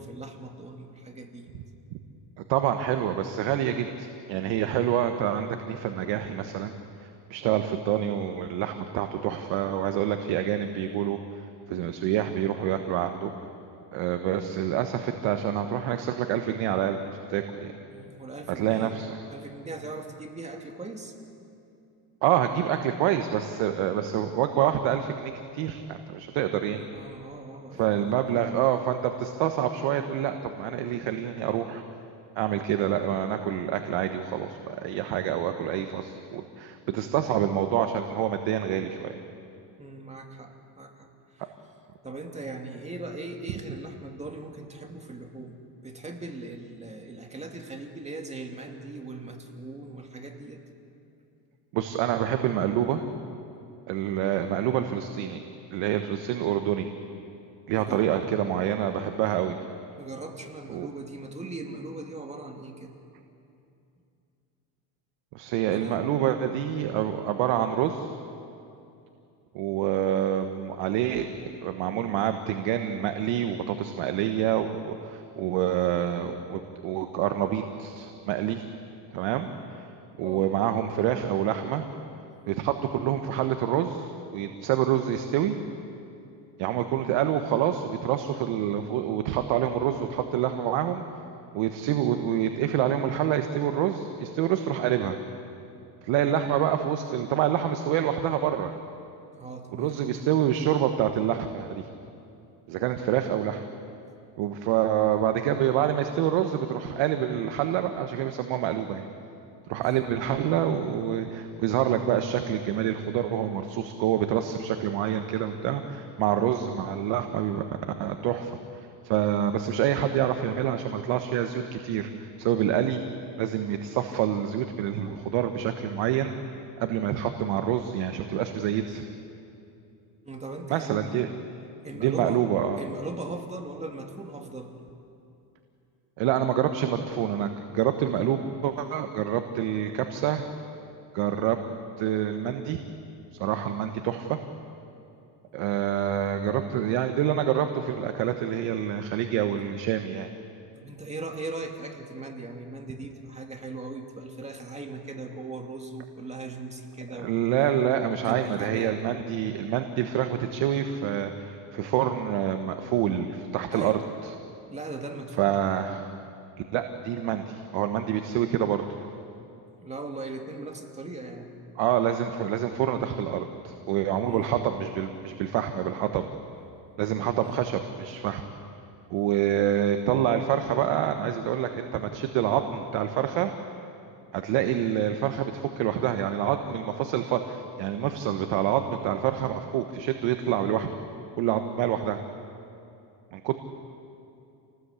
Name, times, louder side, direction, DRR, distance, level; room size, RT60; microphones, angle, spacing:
voice 1, 0.0-1.5 7.4-7.6 17.9-21.1 26.7-28.5 39.8-41.5 42.0-45.5 45.8-50.6 54.4-54.6 57.8-58.1 60.0-62.9 65.7-66.0 80.2-80.5 99.4-100.0 109.8-110.2 125.0-125.3 130.2-131.2 131.8-132.5 132.8-134.7 150.7-157.4 158.0-159.0 163.7-164.0 164.7-165.6 169.8-171.5 174.2-174.5 176.7-176.8 177.4-177.6 182.0-182.2, right 2 dB, 15° right, 3 dB, 2.6 m, -39 dB
voice 2, 2.5-6.7 7.3-11.2 11.7-13.3 13.9-17.7 18.5-19.2 22.2-26.8 27.7-31.8 32.4-39.1 51.7-53.0 53.9-55.4 55.7-56.9 57.7-59.6 60.7-60.9 65.3-68.2 69.5-71.3 71.6-78.7 79.1-79.5 79.8-79.9 80.2-81.8 82.5-85.6 86.6-91.0 91.5-95.2 96.0-98.8 99.8-101.9 102.7-103.6 104.4-109.0 109.7-117.6 118.0-123.0 123.4-126.4 126.8-129.0 130.7-131.3 132.0-132.8 136.2-140.5 141.1-141.6 142.0-142.8 143.4-144.4 145.5-150.3 157.1-164.0 165.4-166.1 166.7-169.1 171.8-176.2 177.0-178.4 179.1-183.5 184.3-190.9 191.4-192.2 193.3-193.5, right 11 dB, 70° right, 7 dB, 1.4 m, -27 dB
28.0 x 19.0 x 8.4 m, 2.6 s
cardioid pair, 120°, 46 cm